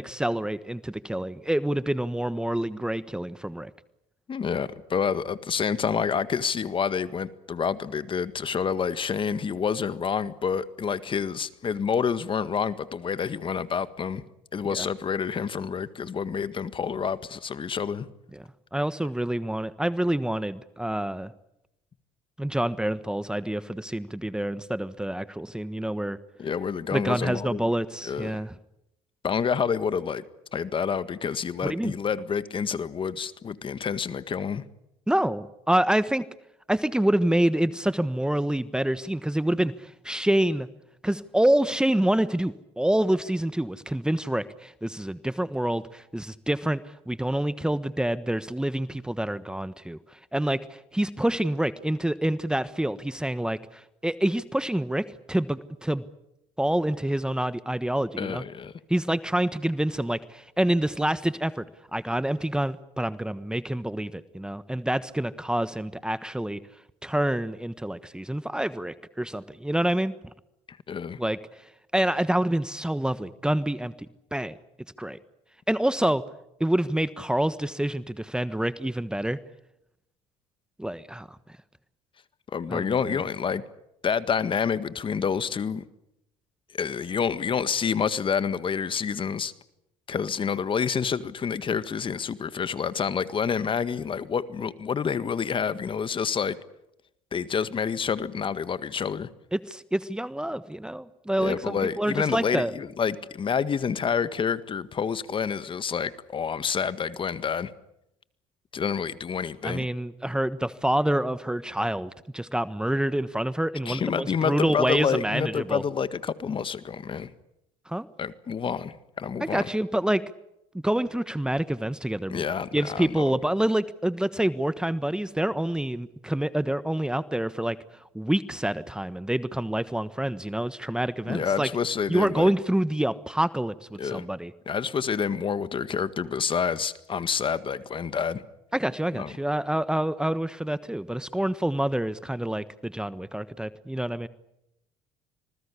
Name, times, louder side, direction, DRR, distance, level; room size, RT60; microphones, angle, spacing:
voice 1, 0.0-3.7 14.7-14.9 18.3-18.4 18.7-21.3 22.4-26.2 26.9-28.5 31.6-31.9 35.1-36.3 36.7-40.7 41.0-56.0 56.6-58.4 58.9-61.6 61.9-66.6 67.0-70.1 71.2-71.4 71.9-73.9 74.3-74.6 75.0-75.2 75.7-76.2 76.6-79.4 80.8-81.3 82.7-83.2 99.5-102.7 109.6-115.8 117.9-118.1 119.4-120.2 120.8-122.4 122.7-127.8 128.1-131.7 132.1-134.5 138.7-144.3, right 1 dB, 5° right, 14 dB, 1.3 m, -27 dB
voice 2, 4.3-14.2 14.5-18.1 26.4-27.6 28.0-28.4 29.2-30.2 30.5-34.6 58.2-58.7 70.7-71.2 82.5-83.6 84.0-85.8 86.7-89.5 90.1-96.6 97.3-99.3 101.4-107.7 108.7-109.9 113.9-117.3 118.2-119.7 122.3-123.3 131.3-132.5 134.0-134.3 134.7-138.4 139.1-139.3, left 6 dB, 40° left, 14 dB, 1.7 m, -28 dB
27.0 x 20.5 x 8.5 m, 0.84 s
supercardioid pair, 75°, 14 cm